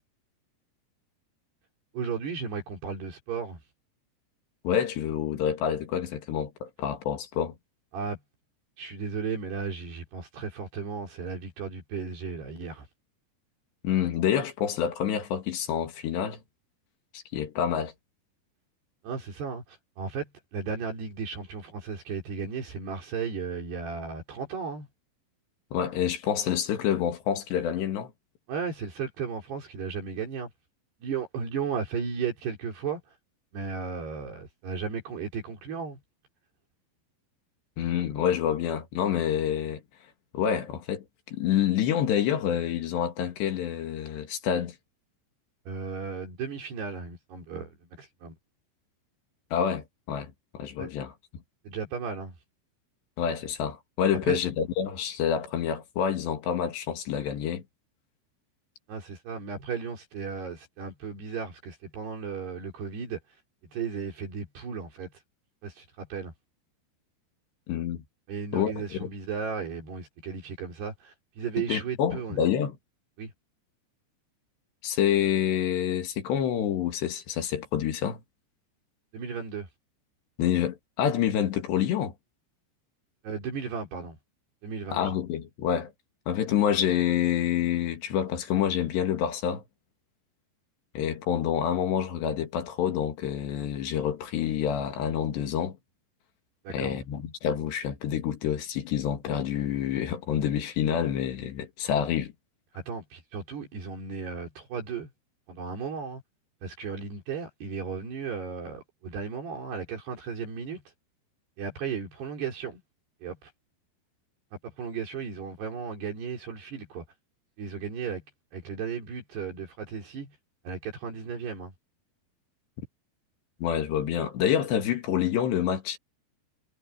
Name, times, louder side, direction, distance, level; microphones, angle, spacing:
voice 1, 1.9-3.6 7.9-8.2 8.8-12.9 19.0-24.9 28.5-30.5 31.0-33.2 33.5-36.0 45.7-48.4 50.8-50.9 51.6-52.4 54.3-54.4 58.9-63.2 63.6-65.1 65.6-66.3 68.3-72.4 73.2-73.3 79.1-79.7 83.2-84.2 84.6-85.2 96.6-97.0 102.7-105.1 105.5-106.2 106.6-110.8 111.6-112.8 113.2-113.5 114.6-117.1 117.6-118.2 118.5-120.4 120.6-121.7, right 5 dB, 65° right, 6.1 m, -35 dB
voice 2, 4.6-7.6 13.8-16.4 17.1-17.9 25.7-28.1 37.8-39.8 40.3-44.8 49.5-51.1 53.2-57.6 67.7-68.0 68.5-69.1 71.7-72.8 74.8-78.2 80.4-82.1 84.9-85.9 86.3-89.6 91.0-95.8 96.7-102.3 123.6-126.0, left 9 dB, 75° left, 4.3 m, -27 dB
omnidirectional pair, 5.1 m